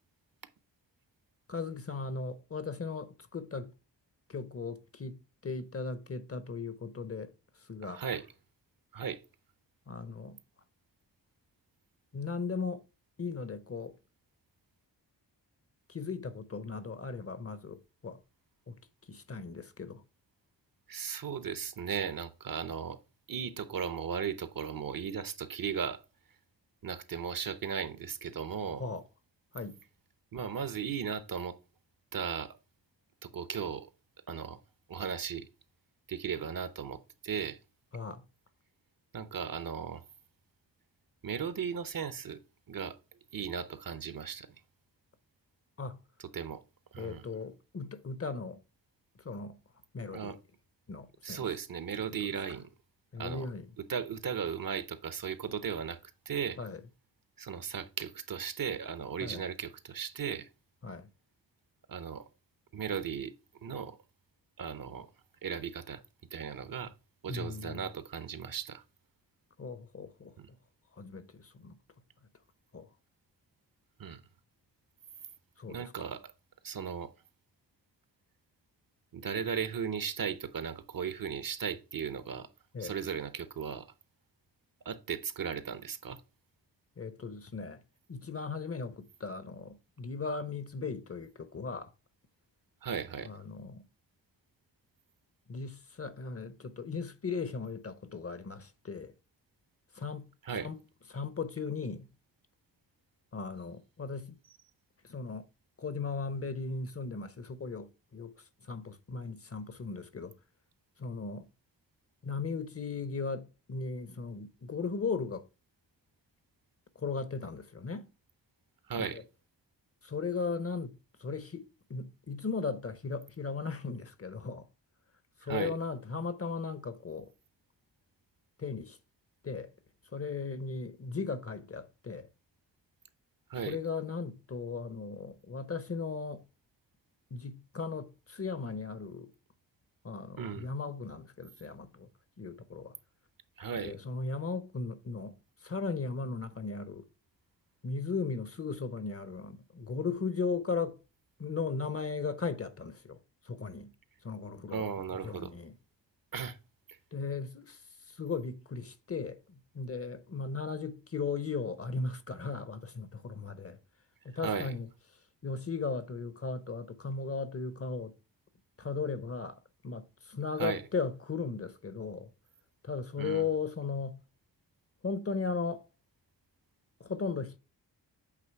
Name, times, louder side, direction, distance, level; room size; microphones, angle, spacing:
voice 1, 1.5-3.7 4.3-7.3 7.6-8.0 9.9-10.4 12.1-12.8 13.2-13.9 15.9-18.2 18.7-18.8 19.1-20.0 28.8-29.0 29.5-29.8 37.9-38.3 45.8-46.0 47.0-48.6 49.2-49.6 49.9-50.4 50.9-51.4 53.1-53.7 56.6-56.8 59.2-59.4 60.8-61.1 67.3-67.8 69.6-70.6 71.0-71.8 72.7-72.9 75.6-75.9 82.7-82.9 87.0-87.8 88.1-91.9 93.2-93.8 95.5-99.1 99.9-100.3 100.6-100.8 101.1-102.1 103.3-104.4 105.0-105.5 105.8-108.3 108.6-110.3 111.0-111.5 112.2-115.5 117.0-118.1 119.0-119.2 120.0-124.7 125.4-127.3 128.6-129.0 129.4-129.7 130.1-132.3 133.6-136.4 137.3-139.3 140.0-142.1 142.4-142.9 143.8-147.1 147.8-151.0 151.4-153.2 153.4-153.9 154.2-154.8 155.2-155.7 157.1-163.8 164.2-164.9 165.4-168.1 168.8-172.3 172.8-174.2 175.0-175.8 177.0-177.6, left 4 dB, 35° left, 0.8 m, -37 dB
voice 2, 7.8-8.2 8.9-9.2 20.9-23.0 23.3-26.0 26.8-28.8 30.3-31.6 32.1-32.6 33.2-33.9 34.3-34.6 34.9-35.5 36.1-37.6 39.1-40.0 41.2-42.4 42.7-43.0 43.3-44.5 46.3-46.6 46.9-47.2 50.1-50.4 51.2-52.7 53.2-53.5 53.8-56.6 57.4-60.5 61.9-62.2 62.7-63.3 63.6-64.0 64.6-65.1 65.4-66.0 66.3-66.9 67.2-68.8 70.4-70.5 74.0-74.2 75.7-76.2 76.6-77.1 79.1-82.5 82.8-83.9 84.9-86.2 92.8-93.3 100.4-100.7 118.9-119.2 125.4-125.7 133.5-133.8 140.4-140.7 143.6-144.0 154.7-155.5 156.3-156.6 156.9-157.0 164.4-164.7 170.6-170.8 173.2-173.4, right 7 dB, 55° right, 0.8 m, -36 dB
8.4 x 3.0 x 4.6 m
cardioid pair, 60°, 42 cm